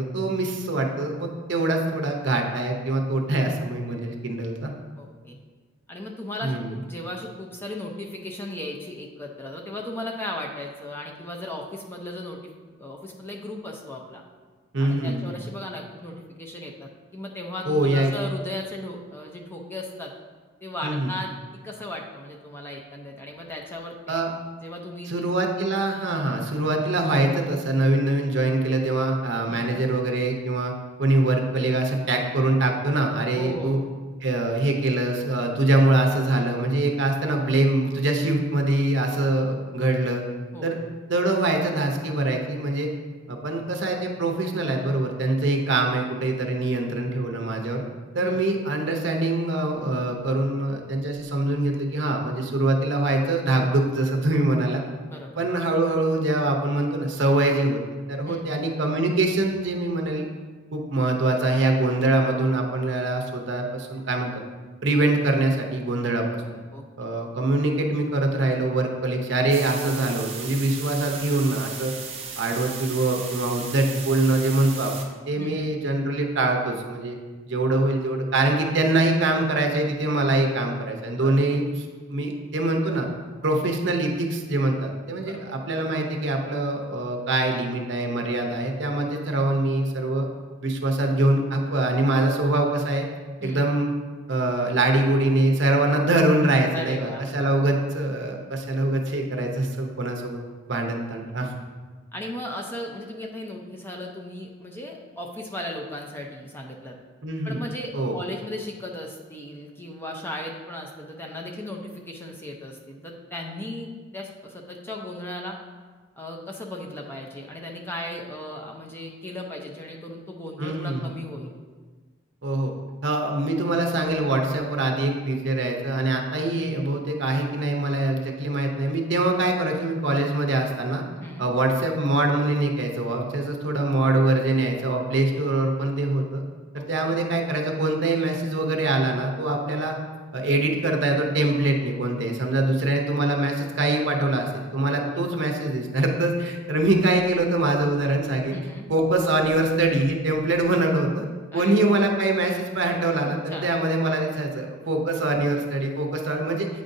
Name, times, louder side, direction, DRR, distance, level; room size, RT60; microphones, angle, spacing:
voice 1, 0.0-4.7 6.4-6.7 14.7-15.4 17.6-18.1 20.8-21.1 24.1-24.3 25.1-30.7 31.0-33.8 34.2-40.2 40.6-40.8 41.1-42.9 43.3-47.8 48.1-54.8 55.4-57.8 58.1-60.3 60.7-64.3 64.8-66.4 67.0-71.9 72.4-74.9 75.3-77.2 77.5-81.6 82.1-83.1 83.4-90.3 90.6-93.1 93.4-93.9 94.3-100.4 100.7-101.5 107.2-107.6 107.9-108.2 120.6-121.1 122.4-122.7 123.0-131.0 131.4-136.4 136.7-139.9 140.3-148.6 148.9-151.3 151.5-156.7, right 2 dB, 65° right, 2 dB, 0.7 m, -24 dB
voice 2, 5.0-5.4 5.9-12.5 12.8-14.2 14.8-20.1 20.6-21.3 21.6-24.2 24.6-25.1 26.3-26.4 29.5-29.8 33.3-33.8 40.5-40.7 48.2-48.4 55.1-55.4 58.3-58.6 66.7-67.1 75.3-75.7 81.2-81.4 85.2-85.6 93.4-93.7 96.7-97.3 101.2-101.3 102.1-107.0 107.4-115.6 116.2-121.6 131.2-131.5 136.7-137.2 144.9-145.3 148.5-148.9 151.5-152.0 153.2-153.8, left 1 dB, 10° left, 1 dB, 0.5 m, -36 dB
sound 1, 69.5-75.0, right 6 dB, 30° right, 0.7 m, -36 dB
8.5 x 5.1 x 2.6 m, 1.4 s
head